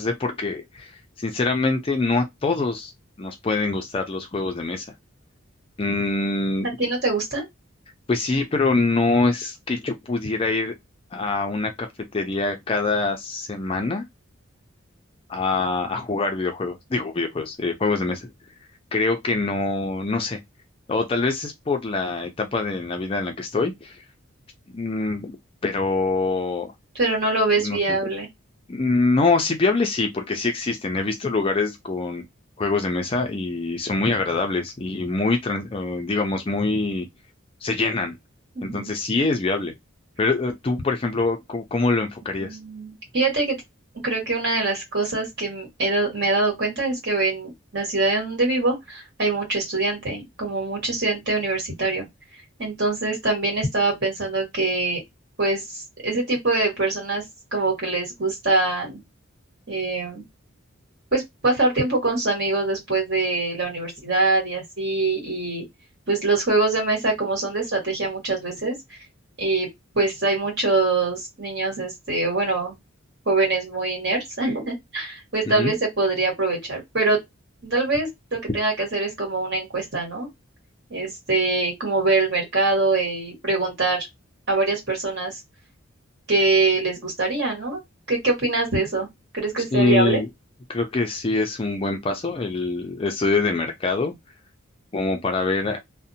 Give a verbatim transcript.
sé porque, sinceramente, no a todos nos pueden gustar los juegos de mesa. Mm, ¿A ti no te gustan? Pues sí, pero no es que yo pudiera ir a una cafetería cada semana a, a jugar videojuegos. Digo, videojuegos, eh, juegos de mesa. Creo que no, no sé. O tal vez es por la etapa de la vida en la que estoy. Mm, pero Pero no lo ves no sé. viable. No, sí, viable sí, porque sí existen. He visto lugares con juegos de mesa y son muy agradables y muy, tran- eh, digamos, muy... se llenan. Entonces sí es viable. Pero eh, tú, por ejemplo, ¿cómo, cómo lo enfocarías? Fíjate que t- creo que una de las cosas que m- he dado- me he dado cuenta es que en la ciudad donde vivo hay mucho estudiante, como mucho estudiante universitario. Entonces también estaba pensando que pues ese tipo de personas como que les gusta eh, pues pasar tiempo con sus amigos después de la universidad y así, y pues los juegos de mesa como son de estrategia muchas veces, y pues hay muchos niños, este, o bueno, jóvenes muy nerds, pues tal vez Ujú. se podría aprovechar, pero tal vez lo que tenga que hacer es como una encuesta, ¿no? Este, como ver el mercado y preguntar a varias personas qué les gustaría, ¿no? ¿Qué, qué opinas de eso? ¿Crees que sea viable? Sí, creo que sí es un buen paso el estudio de mercado, como para ver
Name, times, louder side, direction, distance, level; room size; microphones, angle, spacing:
voice 1, 0.0-2.9 3.2-4.9 5.8-6.9 8.1-10.7 11.1-14.0 15.3-18.3 18.9-20.4 20.9-24.0 24.7-25.4 25.6-26.7 27.6-28.0 28.7-32.2 32.6-37.1 37.6-38.2 38.6-39.7 40.2-42.6 75.5-75.7 89.7-90.3 90.7-94.1 94.9-95.8, left 3 dB, 25° left, 0.4 m, -24 dB
voice 2, 6.8-7.4 27.0-28.3 38.5-38.9 42.4-43.6 44.0-52.1 52.6-55.0 55.4-57.2 57.5-59.0 59.7-60.2 61.1-65.6 66.1-68.7 69.4-69.7 69.9-72.8 73.2-77.2 77.6-80.3 80.9-84.1 84.5-85.4 86.3-87.8 88.1-89.1 89.3-90.2, right 3 dB, 50° right, 1.5 m, -24 dB
2.6 x 2.1 x 2.7 m
head